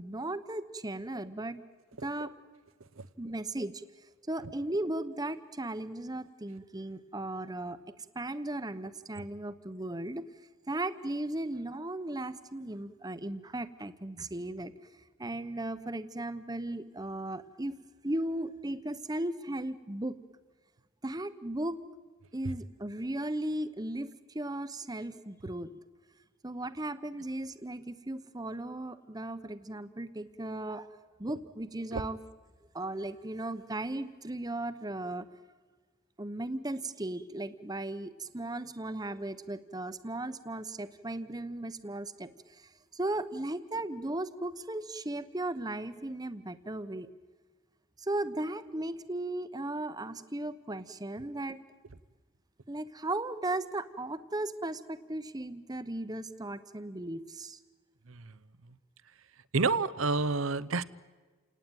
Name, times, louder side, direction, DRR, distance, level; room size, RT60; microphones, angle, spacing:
voice 1, 0.0-1.6 2.0-2.3 3.2-3.8 4.3-7.8 8.1-10.2 10.7-14.7 15.2-17.7 18.0-20.2 21.0-21.8 22.3-25.7 26.4-30.9 31.2-32.2 32.7-35.3 36.2-47.1 48.0-51.6 52.7-57.6, right 1 dB, 20° right, 13 dB, 0.9 m, -36 dB
voice 2, 2.0-2.3 3.0-3.1 31.9-32.1 58.1-58.3 59.5-60.8, right 4 dB, 70° right, 15 dB, 0.8 m, -30 dB
30.0 x 18.5 x 9.2 m, 1.4 s
head